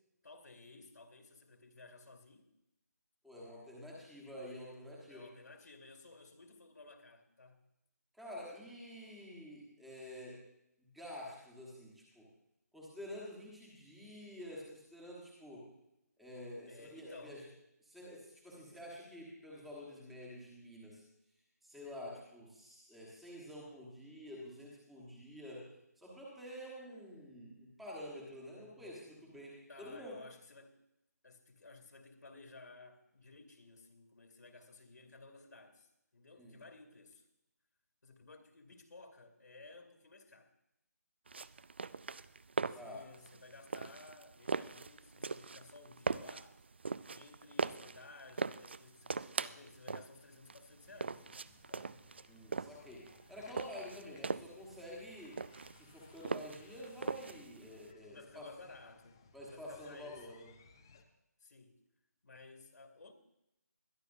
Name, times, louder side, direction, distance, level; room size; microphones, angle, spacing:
voice 1, 0.2-2.5 5.1-7.7 16.7-17.4 18.6-18.7 28.6-29.4 29.7-30.8 31.2-37.3 38.0-40.5 42.7-46.6 47.1-51.2 51.7-52.0 58.1-59.2 59.5-60.3 61.4-61.8 62.2-63.1, left 3 dB, 75° left, 2.5 m, -56 dB
voice 2, 3.2-5.3 8.1-10.4 10.8-12.3 12.7-15.7 16.2-17.5 17.8-21.0 21.6-30.2 36.4-36.6 42.7-43.0 52.3-58.5 59.3-60.5, left 1 dB, ahead, 1.3 m, -49 dB
sound 1, 41.3-57.9, right 4 dB, 40° right, 0.3 m, -41 dB
sound 2, 50.8-61.0, left 5 dB, 15° left, 0.5 m, -64 dB
21.5 x 11.5 x 2.7 m
hypercardioid pair, 175°, 9 cm